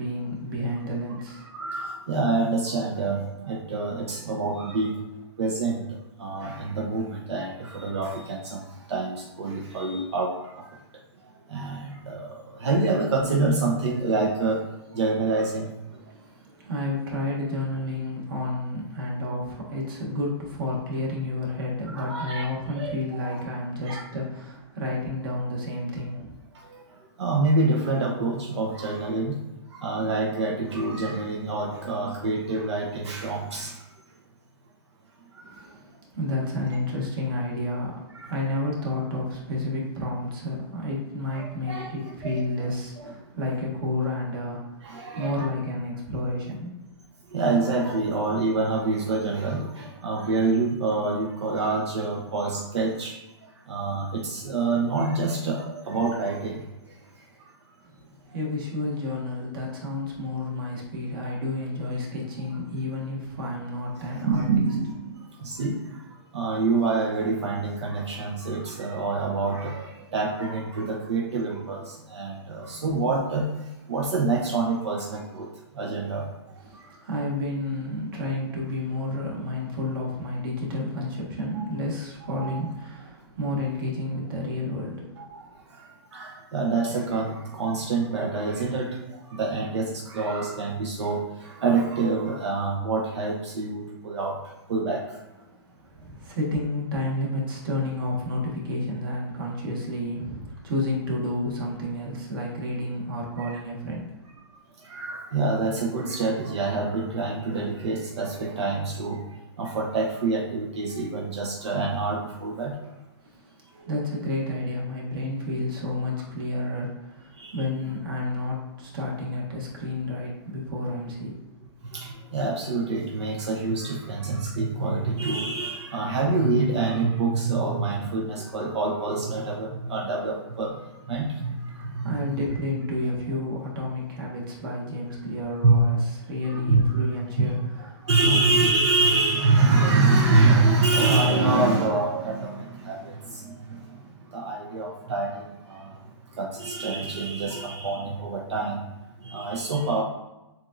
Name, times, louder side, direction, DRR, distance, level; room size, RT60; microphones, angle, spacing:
voice 1, 0.0-1.5 16.1-26.4 35.4-46.8 57.8-64.4 76.6-85.4 95.4-104.2 113.2-113.5 113.8-121.3 131.7-137.6 137.9-138.6, left 1 dB, 50° right, -3 dB, 1.5 m, -31 dB
voice 2, 1.4-5.0 5.4-5.8 6.2-10.6 11.5-14.6 14.9-15.7 21.9-22.4 22.8-22.9 23.2-23.4 23.8-24.1 26.5-26.8 27.2-29.4 29.7-33.7 38.1-38.3 41.3-42.4 44.8-45.5 47.3-53.2 53.7-56.6 64.2-65.8 66.3-73.5 73.9-75.5 75.7-76.2 76.7-76.9 81.5-81.6 82.4-82.6 85.3-85.4 85.7-85.8 86.1-89.0 89.3-94.4 94.7-95.0 103.4-103.6 104.8-109.2 109.6-112.7 117.4-117.6 121.9-132.2 135.6-135.8 136.4-136.8 137.4-137.5 137.8-143.8 144.3-146.0 146.4-148.8 149.2-150.0, right 3 dB, 85° right, -2 dB, 0.8 m, -26 dB
7.1 x 2.6 x 2.5 m, 1.0 s
hypercardioid pair, 165°, 14 cm